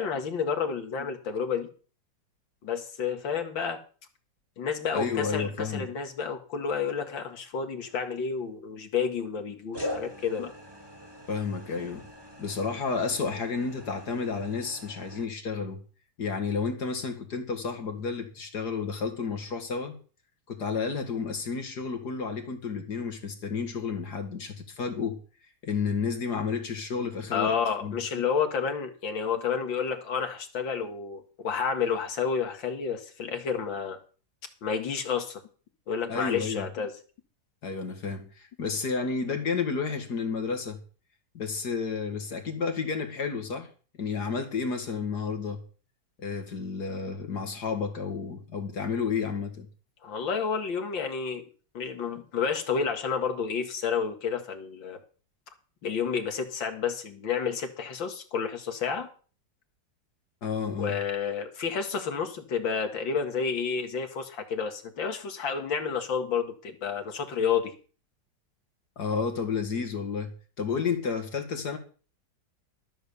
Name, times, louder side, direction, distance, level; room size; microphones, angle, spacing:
voice 1, 0.0-1.7 2.6-3.8 4.6-10.5 27.3-34.0 34.6-35.4 35.9-36.9 50.0-51.5 51.7-55.0 55.8-59.1 60.8-67.7, left 6 dB, 90° left, 2.5 m, -30 dB
voice 2, 4.9-5.9 11.3-12.1 12.4-15.8 16.2-20.0 20.5-25.2 25.6-27.6 27.8-28.2 36.1-36.7 37.6-40.8 41.3-43.7 44.0-45.6 46.2-49.7 60.4-61.0 69.0-71.8, left 5 dB, 60° left, 2.4 m, -31 dB
sound 1, 7.8-8.5 9.7-15.3, left 1 dB, 15° right, 1.7 m, -42 dB
13.0 x 7.5 x 6.8 m
omnidirectional pair, 2.0 m